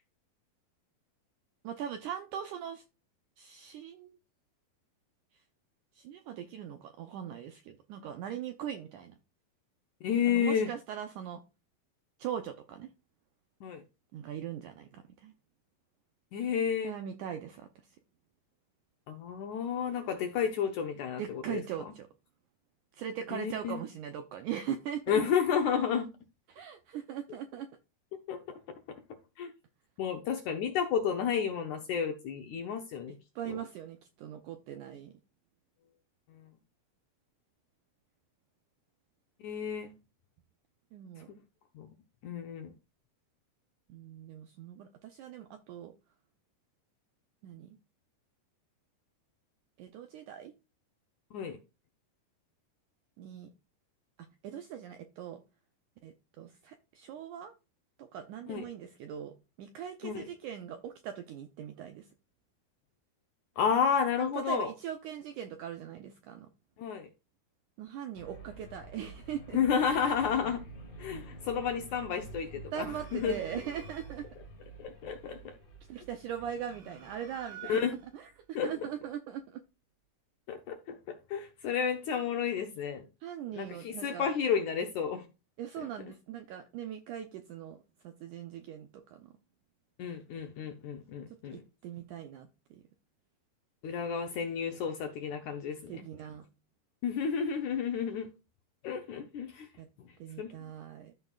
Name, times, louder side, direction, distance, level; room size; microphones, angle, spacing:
voice 1, 1.6-2.8 3.4-4.2 5.9-9.2 10.3-11.4 12.2-12.9 14.1-15.3 16.8-17.7 21.2-22.1 22.9-25.2 26.5-27.7 33.3-35.1 40.9-41.3 43.9-45.9 47.4-47.8 49.8-50.5 53.2-53.5 54.2-55.4 56.0-57.5 58.0-62.1 64.2-66.5 67.8-69.6 72.7-74.2 75.9-77.8 78.1-79.6 83.2-84.3 85.6-89.4 91.5-92.8 95.9-96.5 99.8-99.9 100.2-101.1, right 9 dB, 80° right, 1.8 m, -41 dB
voice 2, 10.0-10.7 13.6-13.8 16.3-16.9 19.1-21.6 23.3-23.8 25.1-26.1 28.3-29.0 29.4-29.5 30.0-33.1 33.5-33.6 36.3-36.5 39.4-39.9 41.3-41.4 41.7-41.9 42.2-42.7 51.3-51.6 58.5-58.7 60.0-60.2 63.6-64.7 66.8-67.1 69.5-70.6 71.0-73.4 74.8-75.5 77.7-77.9 78.5-78.7 80.5-83.0 83.5-85.3 85.8-85.9 90.0-91.6 93.8-96.0 97.0-98.3 98.8-99.7 100.4-100.5, left 7 dB, 70° left, 1.9 m, -31 dB
sound 1, 68.1-78.1, right 2 dB, 45° left, 0.8 m, -49 dB
sound 2, 72.7-74.3 76.2-78.2, right 7 dB, 55° right, 3.6 m, -51 dB
13.5 x 5.3 x 2.4 m
omnidirectional pair, 4.4 m